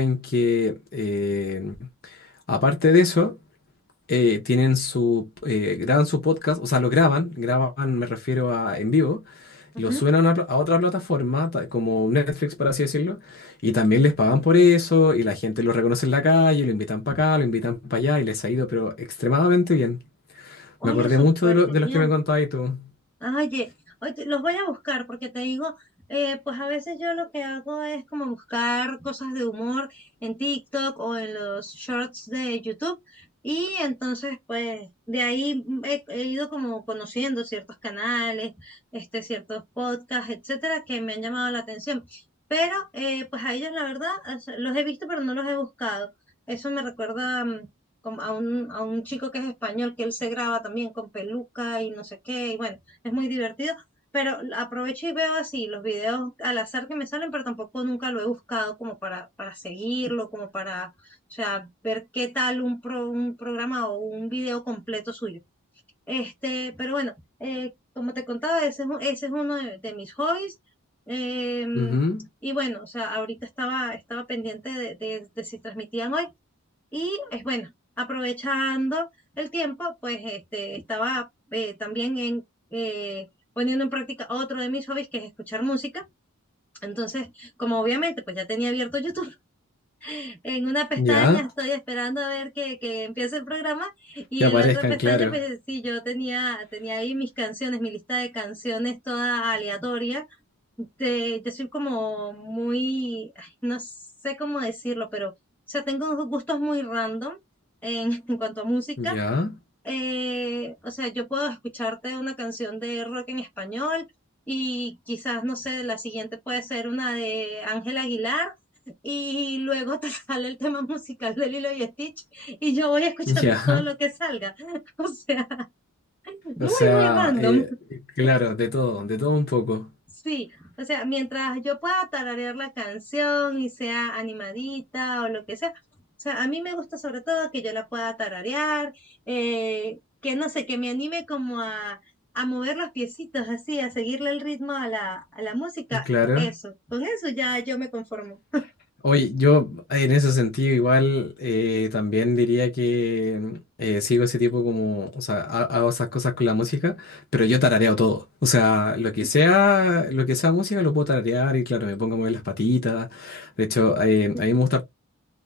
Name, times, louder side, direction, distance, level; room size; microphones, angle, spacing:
voice 1, 0.0-1.9 2.5-3.4 4.1-20.0 20.4-22.9 71.7-72.3 91.0-91.4 94.4-95.4 109.0-109.5 123.3-123.8 126.6-127.7 128.2-129.9 145.9-146.5 149.0-164.8, left 3 dB, 45° left, 0.6 m, -21 dB
voice 2, 9.7-10.0 17.1-17.2 20.8-22.1 23.2-23.7 24.0-25.8 26.1-42.2 42.5-46.1 46.5-47.7 48.0-53.8 54.1-60.9 61.3-65.4 66.1-67.1 67.4-67.7 68.0-70.5 71.1-72.0 72.4-76.3 76.9-77.7 78.0-79.1 79.4-82.4 82.7-83.3 83.6-86.0 86.8-89.3 90.0-100.3 100.8-103.9 104.2-105.3 105.7-107.4 107.8-109.2 109.8-114.1 114.5-118.5 119.0-125.7 126.2-127.6 130.2-135.8 136.2-142.0 142.3-146.1 146.4-148.7, equal, 10° left, 1.0 m, -29 dB
2.6 x 2.1 x 3.4 m
head